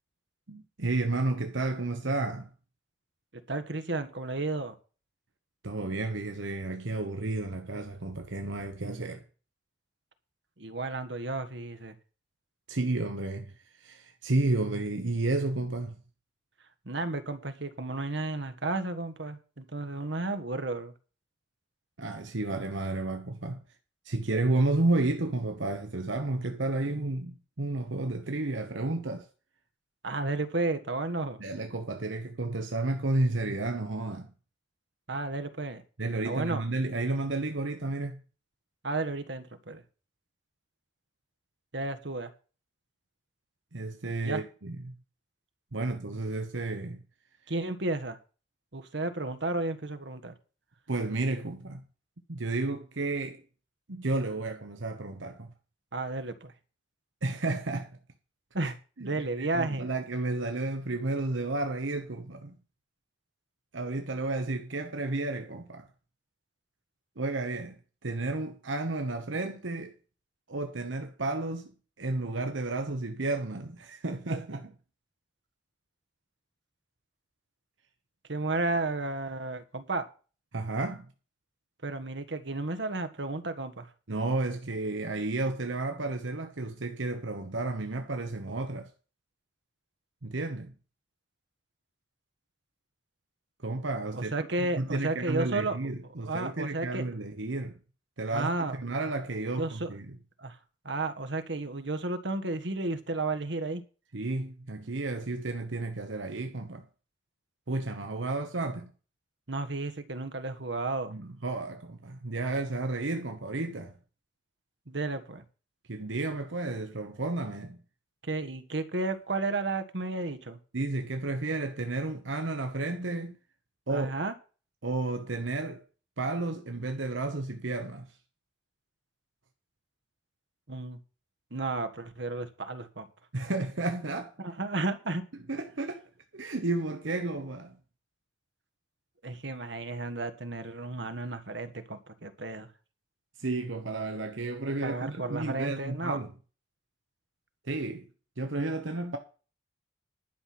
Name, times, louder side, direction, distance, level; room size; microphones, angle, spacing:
voice 1, 0.5-2.5 5.6-9.2 12.7-16.0 22.0-23.6 24.0-29.3 31.4-34.3 36.0-38.2 43.7-45.0 45.7-47.0 50.9-51.8 52.3-53.4 53.9-55.5 57.2-58.0 58.6-58.7 59.0-62.6 63.7-65.9 67.2-69.9 70.5-74.7 80.5-81.1 84.1-88.9 90.2-90.7 93.6-97.8 98.2-100.2 104.1-106.8 107.7-108.9 111.1-114.0 115.9-117.8 120.7-123.4 123.9-124.1 124.8-125.8 126.2-128.2 133.3-134.3 135.5-137.8 143.4-146.3 147.6-148.1 148.4-149.2, right 2 dB, 85° right, 1.1 m, -32 dB
voice 2, 3.5-4.7 10.6-12.0 16.8-20.9 30.0-31.4 35.1-35.8 36.2-36.6 38.8-39.8 41.7-42.3 44.2-44.4 47.5-48.2 48.7-50.3 55.9-56.5 58.5-59.9 78.3-80.0 81.8-83.9 94.1-95.8 96.2-97.0 98.3-98.8 99.6-99.9 100.4-100.6 100.8-103.8 109.5-111.1 114.9-115.4 118.2-120.6 123.9-124.3 130.7-131.0 131.5-133.1 134.4-135.2 139.2-142.7 144.8-146.2, right 2 dB, 70° right, 1.6 m, -32 dB
11.5 x 5.9 x 7.7 m
head